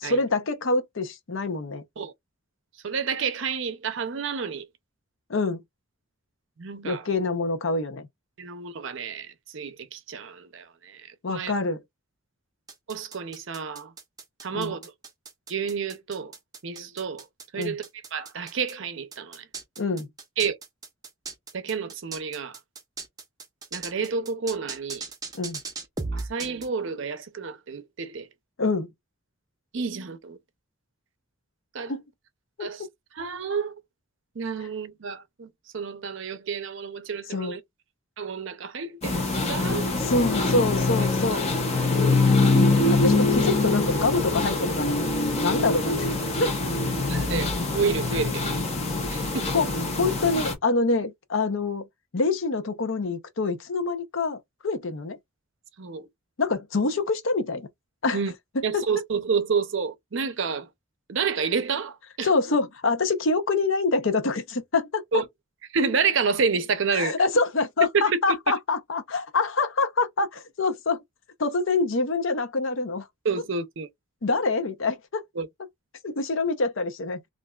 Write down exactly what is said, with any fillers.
それだけ買うってしないもんね。そう。それだけ買いに行ったはずなのに。うん。なんか余計なもの買うよね。余計なものがね、ついてきちゃうんだよね。わかる。コスコにさ、卵と牛乳と水とトイレットペーパーだけ買いに行ったのね。うん。だけ、だけのつもりが、なんか冷凍庫コーナーに、うん、アサイーボールが安くなって売ってて、うん。いいじゃんと思って。買ったしさ、なんか、その他の余計なものもちろんちろんカゴの中入ってるから。そうそうそうそう。私もきちんとなんかガムとか入ってるから、なんだろうな。だってオイル増えてる。ほ本当にあのね、あのレジのところに行くといつの間にか増えてんのね。そう。なんか増殖したみたいな。うん、いやそうそうそうそうそう。なんか誰か入れた？そうそう。あ、私記憶にないんだけどとかさ。誰かのせいにしたくなる。そうなの。そうそう。突然自分じゃなくなるの。そうそうそう。誰みたいな。後ろ見ちゃったりしてね。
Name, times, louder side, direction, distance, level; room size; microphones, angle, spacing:
voice 1, 0.0-1.8 5.3-5.6 6.8-8.1 11.2-11.8 14.5-14.7 17.5-17.7 19.8-20.1 25.3-25.6 28.6-28.9 31.9-32.0 32.6-32.9 37.3-37.6 40.0-41.5 42.5-45.1 45.4-46.1 46.4-46.5 49.5-49.7 49.9-51.9 52.1-55.2 56.4-57.7 58.0-58.2 58.6-59.0 62.2-65.0 66.9-71.0 71.4-73.1 74.2-75.2 76.0-77.2, left 3 dB, 65° left, 0.7 m, -26 dB
voice 2, 2.8-4.7 6.6-7.1 8.4-11.5 12.9-13.9 14.4-14.9 15.5-16.3 16.6-17.3 17.5-17.8 18.1-19.5 20.4-20.6 21.5-22.6 23.7-25.1 26.1-28.3 29.7-30.4 31.7-31.9 32.6-32.9 33.2-33.7 34.4-35.5 35.7-37.6 38.2-39.9 41.3-41.4 41.9-42.0 47.1-48.6 49.1-49.5 55.8-56.1 58.1-58.3 58.6-60.7 61.1-62.3 65.1-65.2 65.7-67.2 67.9-68.4 73.2-73.9 75.4-75.5, right 5 dB, 60° right, 0.6 m, -29 dB
sound 1, 12.7-18.7 19.1-26.7, right 4 dB, 15° right, 0.7 m, -37 dB
sound 2, 39.0-50.5, left 3 dB, 30° left, 0.9 m, -24 dB
3.2 x 2.5 x 2.3 m
head